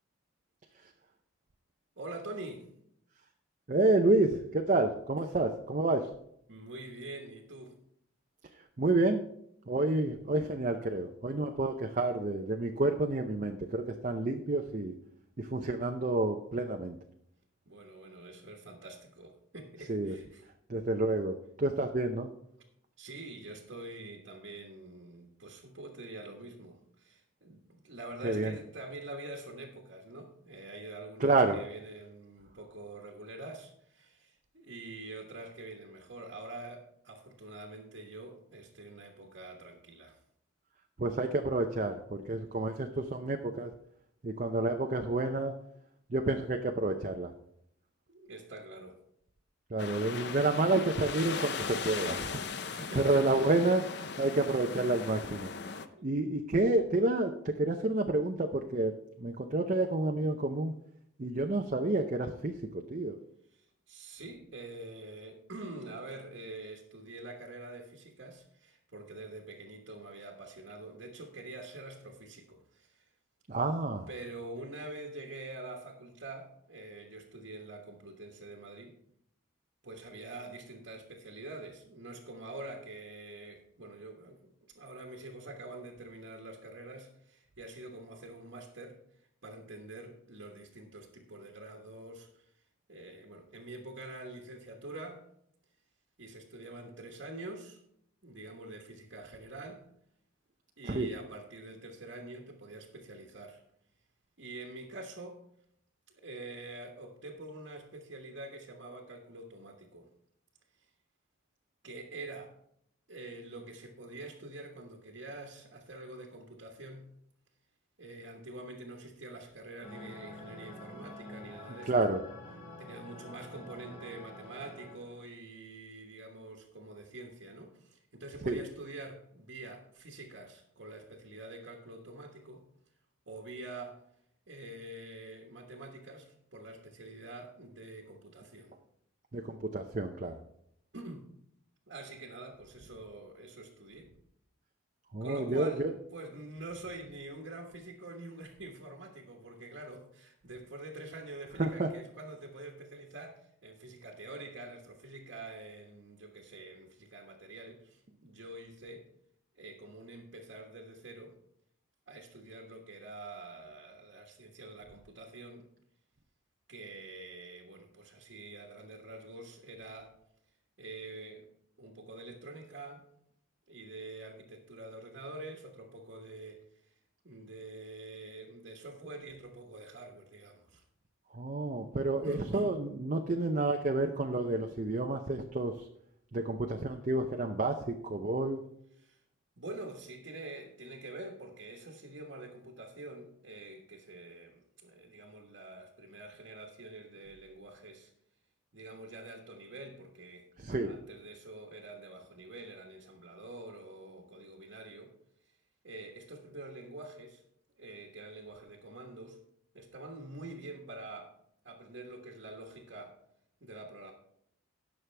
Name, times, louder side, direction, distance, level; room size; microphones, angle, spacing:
voice 1, 2.0-2.7 5.9-6.0 6.5-7.8 17.7-20.5 23.0-40.2 48.1-49.0 52.7-53.3 55.9-56.1 63.5-73.0 74.1-79.0 79.8-89.0 89.4-92.5 92.9-95.3 96.2-97.8 98.2-99.9 100.8-103.6 104.4-105.4 106.1-110.1 111.8-112.6 113.1-117.1 118.0-121.9 122.8-132.6 133.3-134.0 134.5-138.8 140.9-141.3 141.9-144.1 145.2-159.1 159.5-161.4 162.1-165.7 166.7-170.2 170.8-171.5 171.8-173.1 173.7-176.9 177.2-180.8 182.2-182.8 189.0-189.2 189.6-198.1 198.7-200.5 200.8-205.1 205.8-207.4 207.8-209.4 209.7-211.3 211.6-213.2 213.6-214.1, right 2 dB, 65° right, 1.4 m, -46 dB
voice 2, 3.7-6.1 8.8-9.2 9.7-14.9 15.4-17.0 19.9-20.2 20.7-22.3 28.2-28.5 31.2-31.6 41.0-43.7 44.2-45.5 46.1-47.3 49.7-52.3 52.8-55.5 56.0-60.7 61.2-63.2 73.5-74.1 100.9-101.1 121.8-122.2 128.5-128.6 139.3-140.3 145.1-145.7 151.6-151.9 181.3-185.7 186.3-188.6 200.6-200.9, right 2 dB, 40° right, 0.6 m, -29 dB
sound 1, 49.8-55.9, left 5 dB, 55° left, 0.6 m, -38 dB
sound 2, 119.8-125.2, left 1 dB, 35° left, 2.9 m, -47 dB
18.0 x 6.3 x 3.4 m
head